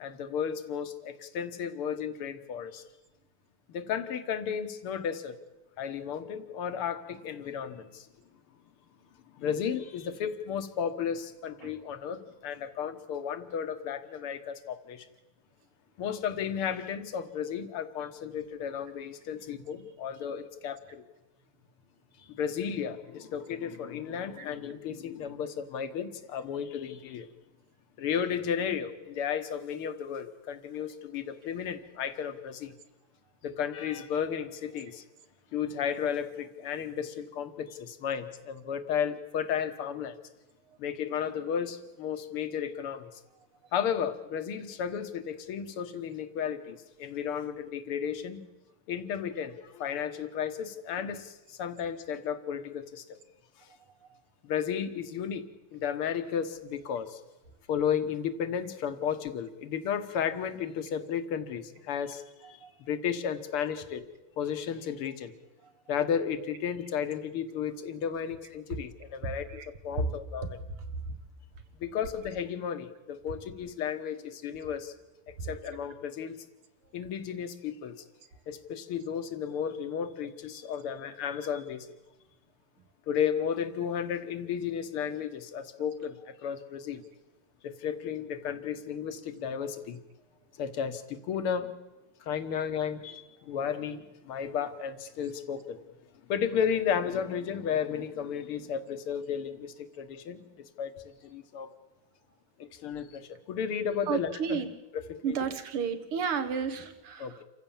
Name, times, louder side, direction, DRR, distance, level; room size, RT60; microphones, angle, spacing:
voice 1, 0.0-2.8 3.7-5.4 5.8-8.1 9.4-15.1 16.0-21.1 22.3-27.3 28.0-32.7 33.4-35.0 35.5-40.2 40.8-43.1 43.7-48.4 48.9-53.2 54.4-57.2 57.7-62.6 62.9-64.0 64.4-65.3 65.9-70.6 71.8-74.9 75.4-76.4 76.9-78.0 78.5-81.9 83.1-87.0 87.6-90.0 90.6-91.7 92.2-95.8 96.3-100.4 100.8-100.9 101.2-101.7 102.6-104.6 105.3-105.4 107.2-107.4, left 8 dB, 80° left, 10 dB, 2.2 m, -33 dB
voice 2, 104.1-104.7 105.2-107.4, right 7 dB, 80° right, 10 dB, 2.4 m, -32 dB
28.5 x 15.0 x 7.2 m, 1.0 s
omnidirectional pair, 2.4 m